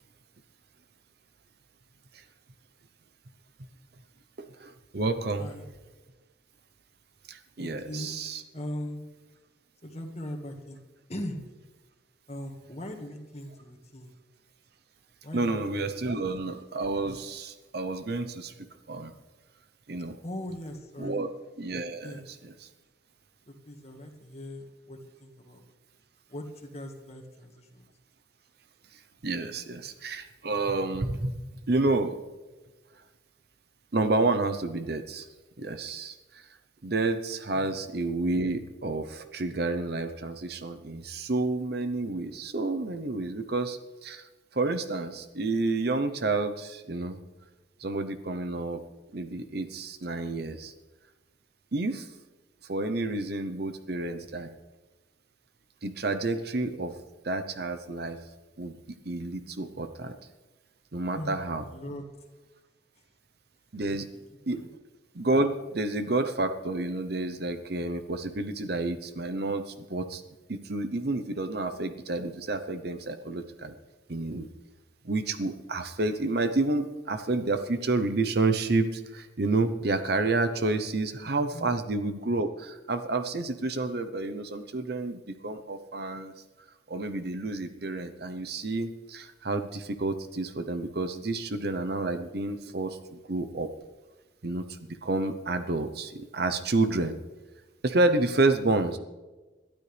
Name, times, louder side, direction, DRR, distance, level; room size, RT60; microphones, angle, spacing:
voice 1, 4.4-5.5 7.3-8.4 15.3-18.5 18.9-19.1 19.9-20.2 21.0-21.3 21.6-22.2 29.2-31.4 31.7-32.2 33.9-35.3 35.6-36.1 36.8-44.2 44.5-47.2 47.8-48.8 49.1-50.7 51.7-52.1 52.7-54.5 55.8-56.9 57.2-58.2 58.6-58.8 59.1-60.2 60.9-61.6 63.7-64.1 64.5-64.6 65.1-70.2 70.5-73.7 74.1-74.5 75.0-86.3 86.9-93.7 94.4-94.6 95.0-97.2 97.8-99.0, right 2 dB, 55° right, 9 dB, 0.8 m, -29 dB
voice 2, 7.6-8.1 8.5-9.0 9.8-10.8 11.1-11.4 12.3-14.1 15.2-16.4 20.2-21.2 22.0-22.3 23.5-25.6 26.3-27.9 37.5-37.7 61.2-61.4 61.7-62.0 64.5-64.7 81.4-81.7, left 1 dB, 35° left, 3 dB, 1.7 m, -40 dB
21.5 x 12.5 x 3.4 m, 1.2 s
head